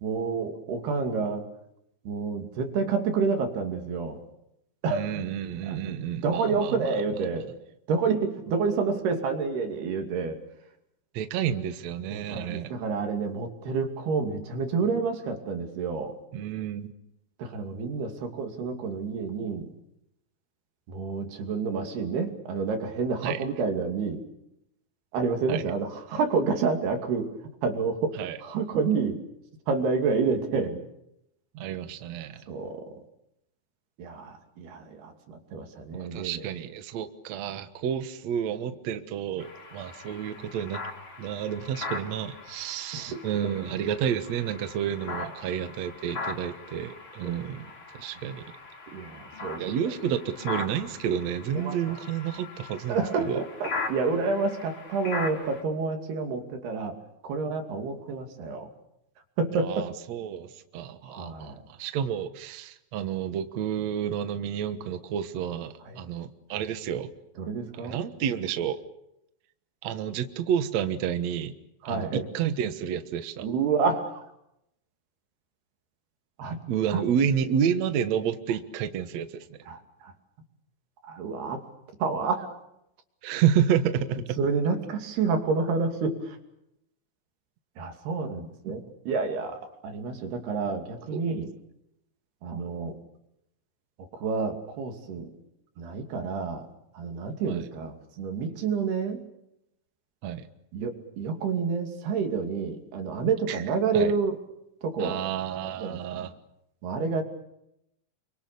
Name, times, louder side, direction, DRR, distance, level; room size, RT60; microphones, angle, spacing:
voice 1, 0.0-1.5 2.1-4.2 4.8-5.2 5.7-6.0 6.2-7.5 7.9-10.4 12.1-16.2 17.4-19.7 20.9-24.2 25.1-27.3 27.6-29.2 29.7-30.8 32.5-32.9 34.0-36.4 42.9-43.2 45.2-45.3 47.2-47.4 48.9-49.9 51.5-51.9 52.9-57.0 57.2-58.7 59.4-59.9 61.0-61.6 65.9-66.0 67.4-68.0 71.8-72.3 73.4-74.3 76.4-76.6 76.9-77.0 79.7-80.1 81.0-81.6 82.0-82.6 84.4-86.4 87.8-91.5 92.4-93.0 94.1-95.3 95.8-96.7 96.9-99.2 100.7-104.4 104.8-105.2 105.8-106.3 106.8-107.2, right 4 dB, 60° right, 5 dB, 4.4 m, -29 dB
voice 2, 4.9-6.9 11.1-12.7 16.3-16.9 23.2-23.4 25.5-25.6 28.2-28.4 31.5-32.4 35.9-40.8 41.2-47.7 47.9-48.4 49.6-53.4 59.6-67.1 67.8-68.8 69.8-71.5 71.8-73.4 76.7-79.4 83.2-84.4 91.1-91.2 97.5-97.6 100.2-100.5 103.5-103.6 103.9-104.1 105.0-106.3, right 9 dB, 85° right, 9 dB, 1.5 m, -30 dB
sound 1, 39.4-55.6, left 3 dB, 30° left, 4.0 m, -40 dB
30.0 x 24.0 x 7.0 m, 0.83 s
omnidirectional pair, 5.4 m